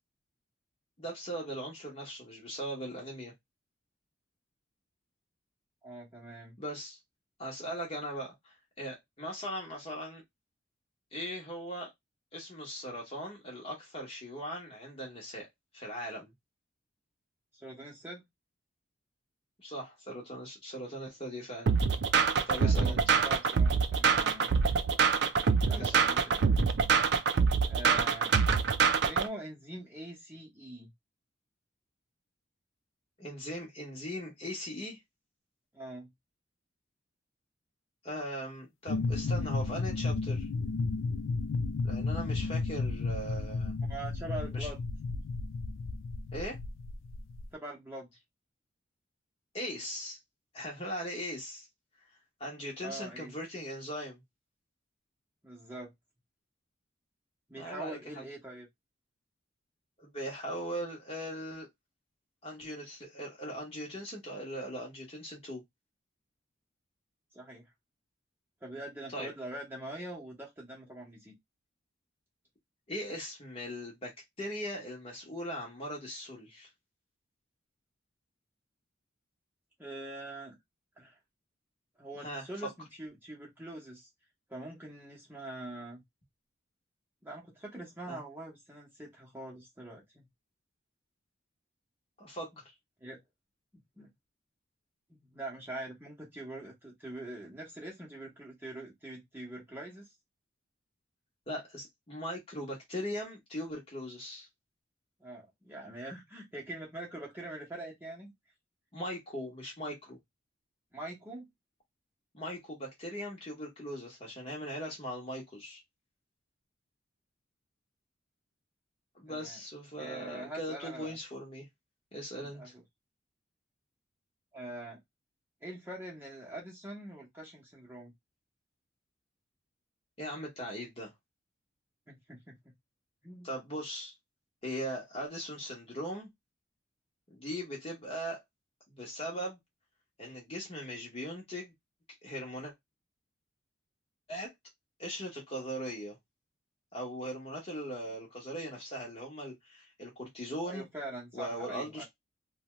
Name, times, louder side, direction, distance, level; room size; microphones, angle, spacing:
voice 1, 1.0-3.3 6.6-7.0 7.4-10.2 11.1-11.9 12.3-15.5 15.7-16.3 19.6-21.7 22.5-23.0 25.7-26.0 33.2-35.0 38.0-40.5 41.8-43.7 44.5-44.7 46.3-46.6 49.5-50.2 50.5-51.7 52.4-54.2 57.6-58.2 60.0-61.7 62.4-65.6 69.1-69.3 72.9-76.7 82.2-82.4 88.1-88.2 92.2-92.7 101.5-104.5 108.9-110.2 112.3-115.8 119.1-121.7 122.1-122.7 130.2-131.1 133.4-134.1 134.6-136.3 137.3-138.4 138.9-139.6 140.2-141.7 142.2-142.7 144.3-144.5 145.0-146.2 146.9-150.9 151.3-152.0, equal, 30° left, 0.9 m, -39 dB
voice 2, 5.8-6.6 17.5-18.2 22.6-23.0 23.2-24.5 25.6-26.5 27.6-28.3 29.1-30.9 35.7-36.1 43.9-44.8 47.5-48.1 52.8-53.3 55.4-55.9 57.5-58.7 67.3-67.6 68.6-71.4 79.8-80.6 81.0-81.2 82.0-84.1 84.5-86.0 87.2-90.3 93.0-93.2 94.0-94.1 95.3-100.1 105.2-108.3 110.9-111.5 119.3-119.6 120.0-121.2 122.4-122.8 124.5-125.0 125.6-128.1 132.1-132.6 133.2-133.5 150.6-152.0, right 1 dB, 10° right, 0.9 m, -44 dB
sound 1, 21.7-29.3, right 5 dB, 60° right, 0.4 m, -25 dB
sound 2, 38.9-47.5, left 3 dB, 90° left, 0.4 m, -33 dB
2.7 x 2.2 x 3.0 m
head